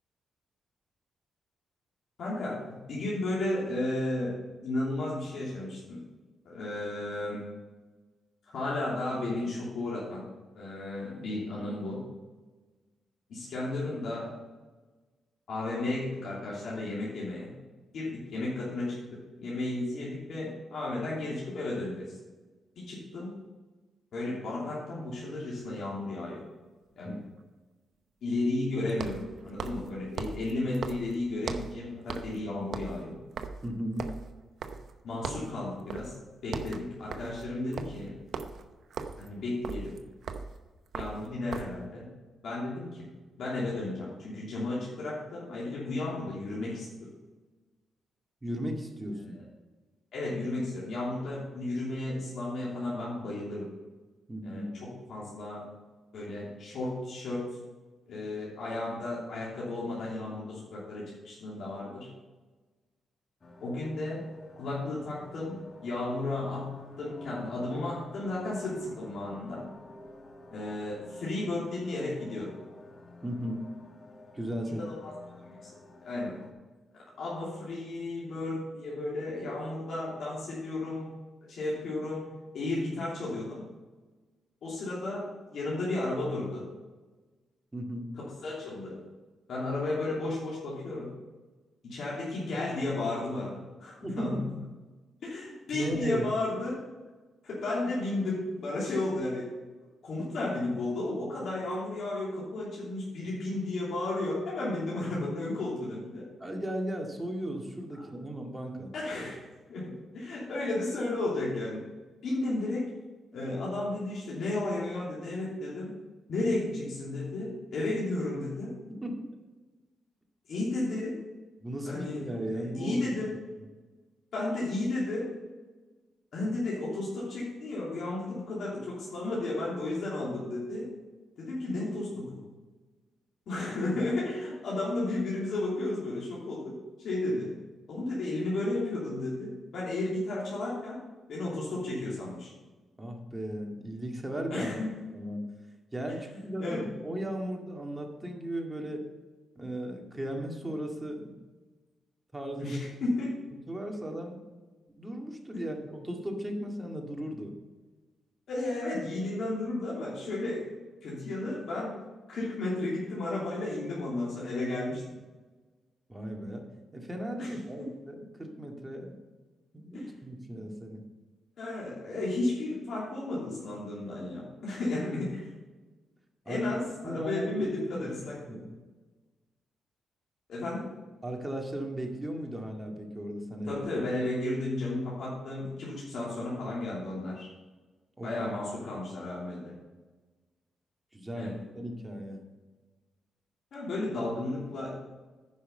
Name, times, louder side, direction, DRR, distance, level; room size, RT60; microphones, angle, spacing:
voice 1, 2.2-4.3 4.6-6.0 6.4-7.5 8.5-10.2 10.5-12.0 13.3-14.3 15.5-17.5 17.9-22.1 22.8-23.3 24.1-26.4 27.0-27.2 28.2-33.2 35.0-36.1 36.4-38.2 39.2-40.0 40.9-42.1 42.4-43.0 43.4-47.1 50.1-53.7 54.4-55.7 56.1-57.5 58.1-62.1 63.6-64.2 64.6-69.6 70.5-72.5 74.6-75.2 75.4-75.7 76.0-76.4 77.2-81.1 81.5-82.3 82.5-83.6 84.6-86.6 88.1-89.0 89.5-91.1 91.8-94.4 95.2-96.8 97.4-99.5 100.0-106.2 108.9-109.4 109.7-111.8 112.2-112.9 113.3-115.9 116.3-118.8 120.5-121.2 121.8-123.4 124.3-125.3 126.3-130.9 131.4-132.4 133.5-137.5 137.9-141.0 141.3-142.5 144.5-145.0 146.6-146.9 152.6-153.4 155.5-155.6 158.5-160.7 161.0-162.0 162.3-165.0 167.4-167.5 167.8-167.9 169.9-170.1 171.6-175.5 176.4-178.6 180.5-180.9 183.7-187.5 188.2-189.7 191.3-191.6 193.7-195.0, left 2 dB, 70° left, -6 dB, 2.9 m, -33 dB
sound 1, 25.6-25.7 28.9-31.8 32.1-32.4 32.7-35.0 35.2-35.6 35.9-36.2 36.4-41.8, right 5 dB, 65° right, 0.8 m, -39 dB
voice 2, 33.6-34.0 48.4-49.4 54.3-54.7 73.2-73.6 74.3-74.8 87.7-88.1 94.0-94.4 95.7-96.3 106.4-108.9 119.0-119.3 121.6-123.2 143.0-144.8 145.1-145.4 145.9-149.1 149.6-151.4 152.3-152.8 153.7-154.4 155.0-157.5 166.1-166.7 166.9-169.2 169.7-171.0 176.5-176.6 177.0-178.1 178.5-178.7 181.2-183.9 188.2-188.5 191.1-192.4, right 1 dB, 15° right, 1 dB, 2.0 m, -36 dB
sound 2, 63.4-76.5, left 2 dB, 35° left, 1.7 m, -50 dB
9.8 x 5.8 x 5.6 m, 1.3 s
cardioid pair, 85°, 0 cm